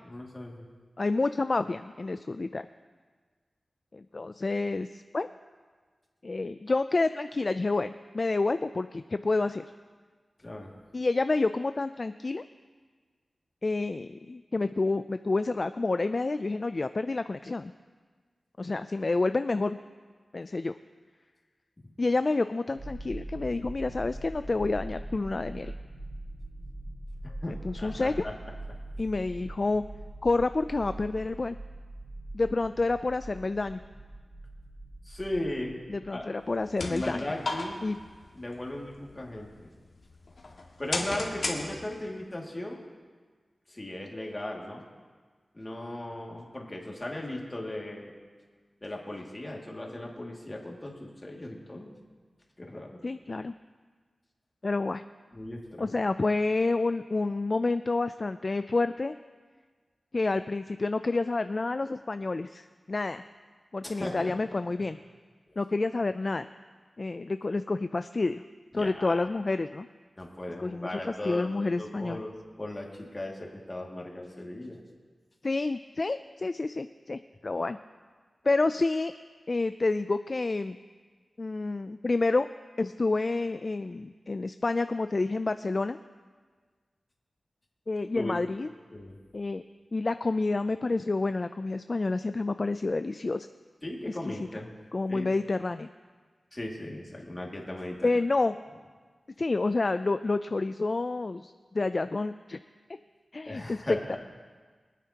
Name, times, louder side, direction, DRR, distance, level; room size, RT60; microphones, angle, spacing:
voice 1, 0.1-0.7 10.4-10.7 27.2-28.3 35.1-35.8 36.1-36.3 36.9-37.8 38.3-39.7 40.8-42.8 43.7-44.8 45.5-48.2 48.8-51.9 52.6-53.0 55.3-56.0 63.8-64.3 68.7-69.2 70.2-74.8 88.1-88.4 88.9-89.2 93.8-94.7 95.1-95.3 96.5-98.1 103.5-104.2, left 1 dB, 30° left, -1 dB, 2.2 m, -37 dB
voice 2, 1.0-2.6 3.9-5.3 6.2-9.7 10.9-12.4 13.6-17.7 18.6-19.8 20.3-20.8 22.0-25.7 27.5-28.1 29.0-29.8 30.2-31.6 32.3-33.8 35.9-37.2 37.8-38.0 53.0-53.5 54.6-55.0 55.8-59.2 60.1-63.2 63.7-65.0 65.6-66.5 67.0-68.4 68.7-69.9 70.6-72.2 75.4-77.8 78.4-79.1 79.5-80.8 81.4-82.5 82.8-86.0 87.9-88.7 89.3-89.6 89.9-93.5 94.1-94.3 94.9-95.9 98.0-98.6 99.4-102.6 103.3-103.8 104.1-104.2, left 3 dB, 45° left, 11 dB, 0.3 m, -29 dB
sound 1, 22.8-36.9, right 1 dB, 55° right, 4.6 m, -42 dB
sound 2, 36.4-42.2, left 2 dB, 70° left, 1.7 m, -37 dB
24.5 x 9.3 x 2.9 m, 1.5 s
wide cardioid pair, 70°, 0 cm